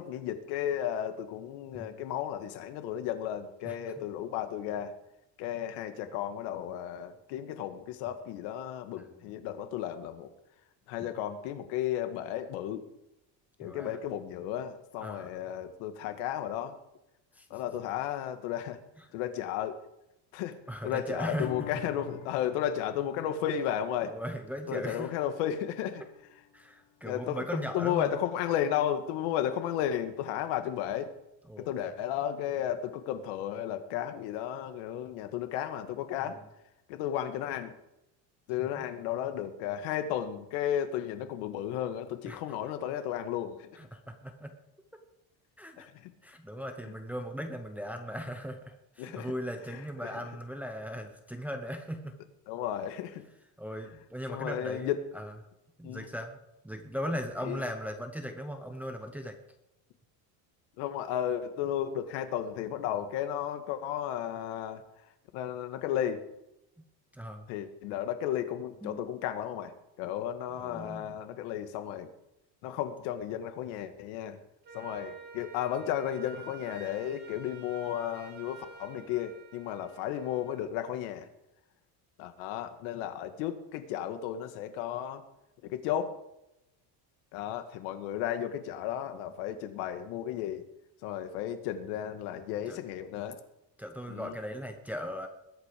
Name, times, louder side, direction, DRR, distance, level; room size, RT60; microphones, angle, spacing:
voice 1, 0.0-4.9 5.4-10.3 10.9-12.9 13.6-16.8 17.5-18.8 19.1-19.8 20.3-20.6 20.8-24.2 24.7-26.0 27.0-31.1 31.6-36.4 36.9-37.7 38.5-43.8 45.8-46.1 49.0-49.3 49.7-50.2 52.5-53.2 54.3-55.1 55.8-56.1 57.4-57.6 60.8-64.8 65.3-66.2 67.5-69.7 70.0-72.1 72.6-74.4 74.7-81.3 82.2-85.2 85.6-86.1 87.3-90.6 91.0-93.4 94.1-94.4, left 10 dB, 80° left, 8 dB, 1.9 m, -34 dB
voice 2, 8.9-9.4 11.0-11.1 13.6-14.0 15.0-15.4 17.3-17.5 20.7-21.5 24.1-25.1 26.5-28.2 31.5-31.9 38.8-38.9 42.3-42.4 43.8-44.5 45.6-45.9 46.2-52.1 53.6-55.3 55.8-56.4 56.6-59.4 67.1-67.4 68.8-69.0 70.6-71.1 92.7-92.8 93.8-95.3, equal, 5° right, 5 dB, 0.7 m, -38 dB
sound 1, 21.3-28.0 28.5-28.6, left 7 dB, 60° left, 3.0 m, -48 dB
Wind instrument woodwind instrument, 74.6-80.7, right 5 dB, 20° right, 1.9 m, -49 dB
21.0 x 8.7 x 5.2 m, 0.87 s
cardioid pair, 180°, 46 cm